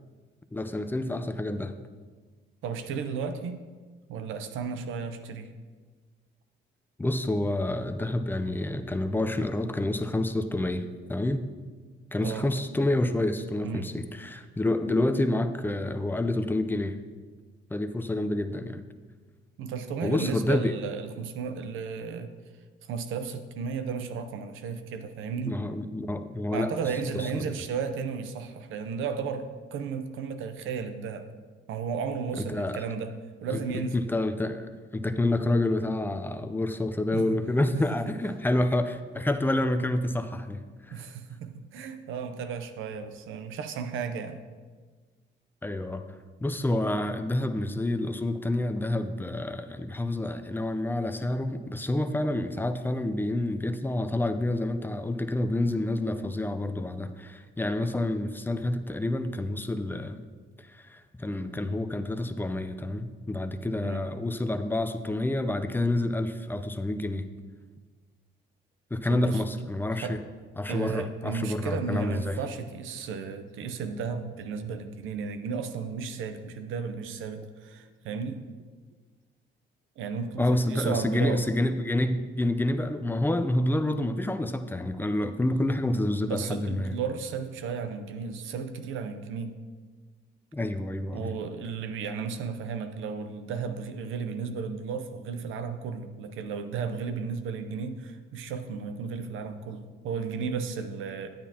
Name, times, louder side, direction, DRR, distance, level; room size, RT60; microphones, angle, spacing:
voice 1, 0.5-1.8 7.0-11.5 12.1-17.0 17.7-18.8 20.0-20.7 25.4-26.7 27.1-27.5 32.4-32.9 33.5-33.6 33.9-41.0 45.6-46.1 46.4-60.3 60.7-67.3 68.9-70.2 70.6-72.4 80.4-87.0 90.5-91.3, left 1 dB, 10° left, 9 dB, 0.6 m, -28 dB
voice 2, 2.6-3.6 4.1-5.5 12.2-12.5 13.6-13.9 19.6-22.3 22.8-25.6 26.5-31.3 31.7-33.1 33.4-34.0 37.1-37.4 37.7-38.1 40.9-44.4 63.8-64.1 69.1-69.4 70.0-70.2 70.7-78.6 80.0-81.4 86.2-89.5 91.1-101.3, right 6 dB, 85° right, 8 dB, 0.7 m, -34 dB
10.5 x 9.1 x 2.9 m, 1.4 s
cardioid pair, 90°, 20 cm